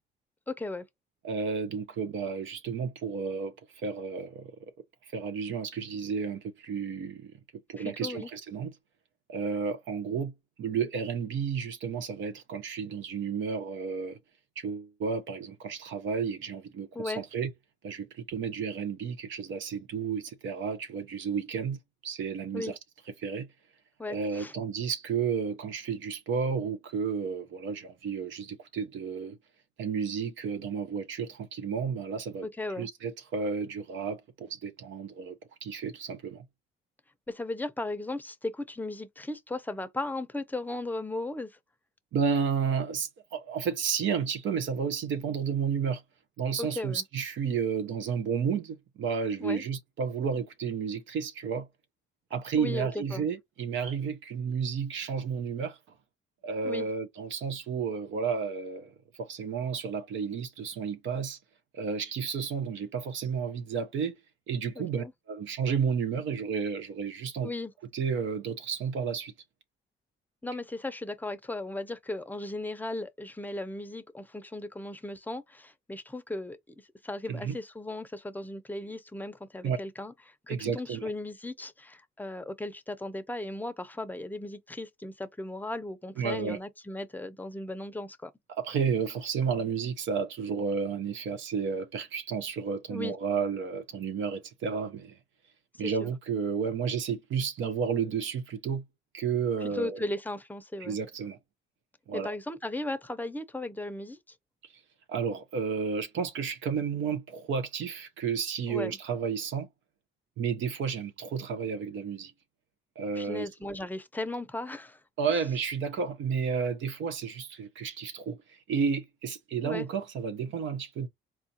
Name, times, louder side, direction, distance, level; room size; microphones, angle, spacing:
voice 1, 0.5-0.8 7.8-8.3 16.9-17.2 22.5-22.7 24.0-24.5 32.6-32.9 37.3-41.5 46.6-47.0 49.4-49.6 52.6-53.3 56.6-56.9 64.8-65.1 67.4-67.7 70.4-76.6 77.0-88.3 92.9-93.1 95.8-96.1 99.6-101.0 102.1-104.2 108.7-109.0 113.2-115.0 119.6-119.9, left 2 dB, 10° left, 0.6 m, -36 dB
voice 2, 1.2-4.5 5.0-7.4 7.7-8.7 9.3-10.3 10.6-14.2 14.6-17.5 17.8-22.7 23.2-23.5 24.1-29.4 29.8-32.5 32.8-36.4 42.1-46.0 46.4-51.7 52.3-55.8 56.4-61.4 61.7-64.2 64.5-67.5 67.9-69.3 77.3-77.6 79.6-79.8 80.5-81.1 86.2-86.6 88.6-95.2 95.8-98.8 99.1-100.0 100.8-101.4 102.1-102.3 105.1-109.7 110.4-112.3 113.0-113.5 115.2-121.1, right 6 dB, 75° right, 0.6 m, -32 dB
4.2 x 2.4 x 2.7 m
cardioid pair, 90°, 20 cm